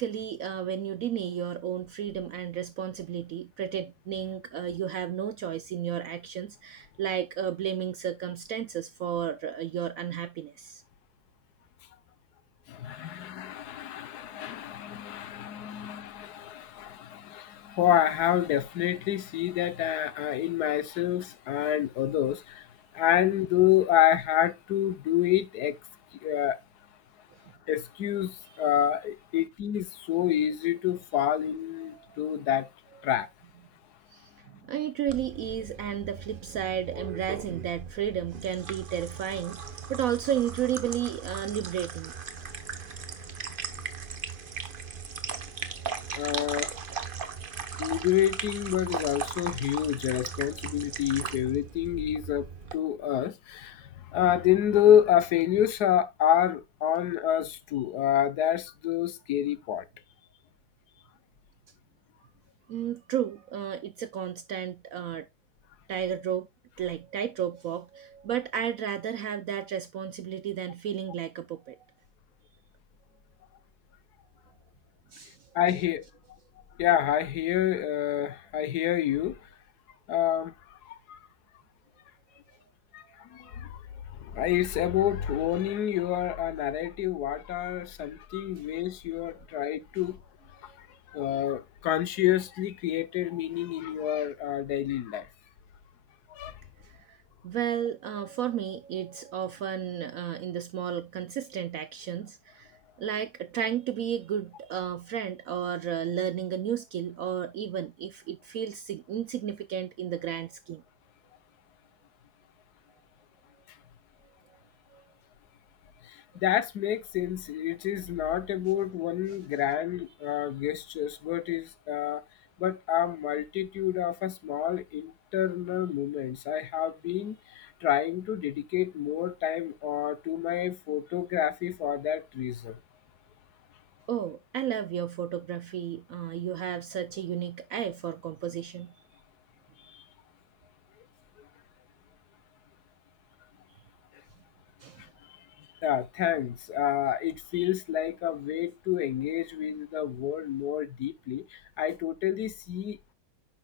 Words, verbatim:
Basically, uh, when you deny your own freedom and responsibility, pretending uh, you have no choice in your actions, like uh, blaming circumstances for uh, your unhappiness. Oh, I have definitely see that uh, uh, in myself and others, and though I had to do it ex- uh, excuse, uh, it is so easy to fall into that trap. It really is, and the flip side, embracing that freedom can be terrifying but also incredibly uh, liberating. Uh, Liberating, but is also huge responsibility if everything is up to us. Uh, then the uh, failures uh, are on us too. Uh, that's the scary part. Mm, true, uh, it's a constant uh, tightrope, like tightrope walk, but I'd rather have that responsibility than feeling like a puppet. I hear, yeah, I hear, uh, I hear you. Um, it's about owning your uh, narrative. What are something ways you are trying to uh, consciously created meaning in your uh, daily life? Well, uh, for me, it's often uh, in the small, consistent actions, like trying to be a good uh, friend or uh, learning a new skill, or even if it feels sig- insignificant in the grand scheme. That makes sense. It is not about one grand uh, gestures, but is uh, but a multitude of a small internal movements. I have been trying to dedicate more time uh, to my photography for that reason. Oh, I love your photography. Uh, you have such a unique eye for composition. Yeah, thanks. Uh, it feels like a way to engage with the world more deeply. I totally see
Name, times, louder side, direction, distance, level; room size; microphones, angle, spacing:
voice 1, 0.0-10.8 13.0-13.1 28.4-28.5 31.8-32.2 34.1-42.1 47.3-47.5 62.7-65.3 65.9-66.5 66.8-71.8 75.1-75.4 83.4-83.5 96.8-97.2 97.4-110.8 114.9-115.0 134.1-138.9 144.8-145.0, right 9 dB, 75° right, 0.7 m, -33 dB
voice 2, 12.7-22.7 22.9-25.8 26.2-26.6 27.7-32.7 33.0-33.3 46.1-46.7 47.8-52.5 52.7-53.8 54.1-59.8 75.5-76.0 76.8-79.4 80.1-80.5 80.9-81.2 82.9-83.8 84.2-90.2 91.1-95.3 96.3-96.5 116.4-122.2 122.6-132.8 139.9-140.0 145.8-153.1, left 11 dB, 65° left, 1.2 m, -28 dB
sound 1, 35.1-52.7, right 6 dB, 40° right, 0.8 m, -38 dB
10.0 x 6.3 x 2.3 m
omnidirectional pair, 2.0 m